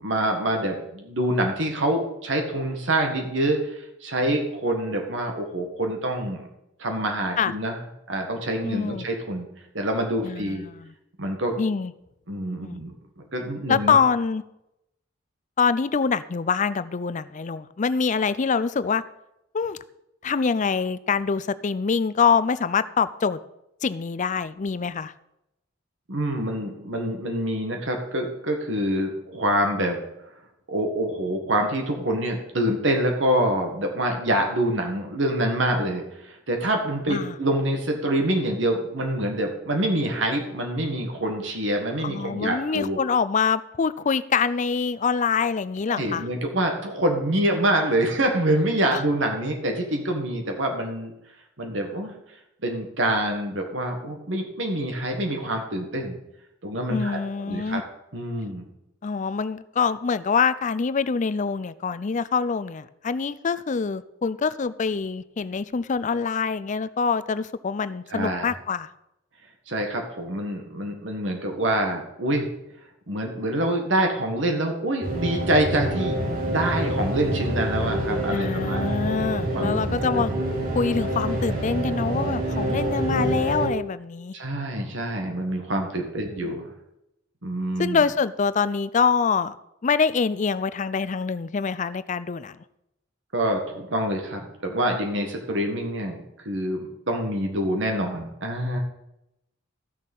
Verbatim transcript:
มามาแบบดูหนังที่เขาใช้ทุนสร้างเยอะๆใช้คนแบบว่าโอ้โฮคนต้องทำมาหาค่ะกินนะอ่าต้องใช้อืเงินต้องใช้มทุนแต่เรามาดูอืฟรีมมันก็จริงอือืมมๆมันก็นิดหนึ่งเนาะแล้วตอนตอนที่ดูหนังอยู่บ้านกับดูหนังในโรงอะมันมีอะไรที่เรารู้สึกว่าอืมทำยังไงการดูสตรีมมิงก็ไม่สามารถตอบโจทย์สิ่งนี้ได้มีไหมคะอืมมันมันมันมีนะครับก็ก็คือความแบบโอ้โอ้โฮความที่ทุกคนเนี่ยตื่นเต้นแล้วก็แบบว่าอยากดูหนังเรื่องนั้นมากเลยแต่ถ้ามันไปอาลงในสตรีมมิงอย่างเดียวมันเหมือนแบบมันไม่มี hype มันไม่มีคนเชียร์มันไม่อ๋อมีคนอมันไม่มียากดู คนออกมาพูดคุยกันในออนไลน์อะไรอย่างงี้เหรอใช่คะเหมือนกับว่าทุกคนเงียบมากเลยเหมือนไม่อยากดูหนังนี้แต่ที่จริงก็มีแต่ว่ามันมันแบบโอ๊ยเป็นการแบบว่าโอ้ไม่ไม่มี hype ไม่มีความตื่นเต้นตรงนั้นอืมันหายไปหมดเลยครับม อืมอ๋อมันก็เหมือนกับว่าการที่ไปดูในโรงเนี่ยก่อนที่จะเข้าโรงเนี่ยอันนี้ก็คือคุณก็คือไปเห็นในชุมชนออนไลน์อย่างเงี้ยแล้วก็จะรู้สึกว่ามันสใช่ นุกมากกว่าใช่ครับผมมันมันมันเหมือนกับว่าอุ๊ยเหมือนเหมือนเราได้ของเล่นแล้วอุ๊ยดีใจจังที่ได้ของเล่นชิ้นนั้นแล้วอะครับอะอาไรประมาณนี้ความแล้วเรารู้สึกนั้นก็จะมาคุยถึงความตื่นเต้นกันเนาะว่าแบบของเล่นจะมาแล้วอะไรแบบนี้ใช่ๆมันมีความตื่นเต้นอยู่อืม ซึ่งโดยส่วนตัวตอนนี้ก็ไม่ได้เอนเอียงไปทางใดทางหนึ่งใช่ไหมคะในการดูหนังก็ถูกต้องเลยครับแต่ว่ายังไงสตรีมมิงเนี่ยคือต้องมีดูแน่นอนอา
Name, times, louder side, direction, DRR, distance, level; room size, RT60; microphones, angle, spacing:
voice 1, 0.0-6.5 6.8-7.7 8.1-9.5 9.7-10.7 11.2-11.5 12.3-12.9 13.3-14.0 26.1-30.0 30.7-43.0 45.9-51.1 51.6-52.1 52.6-56.2 56.6-57.2 57.4-57.8 58.1-58.6 68.1-68.5 69.7-72.5 73.1-76.2 76.4-78.9 79.5-79.8 80.2-80.3 84.3-86.7 87.4-88.0 93.3-98.8, right 1 dB, 70° right, 3 dB, 1.7 m, -26 dB
voice 2, 8.6-9.1 10.2-10.9 11.6-11.9 12.6-12.8 13.7-14.4 15.6-19.0 19.5-19.8 20.2-23.4 23.8-25.1 37.1-37.4 42.0-46.2 48.9-49.0 56.9-57.8 59.0-68.9 78.3-80.3 80.7-84.3 86.2-86.5 87.8-89.5 89.8-92.6, left 5 dB, 40° left, 16 dB, 0.4 m, -25 dB
sound 1, 75.0-83.7, right 1 dB, 50° right, 5.2 m, -26 dB
14.0 x 6.7 x 5.5 m, 0.85 s
head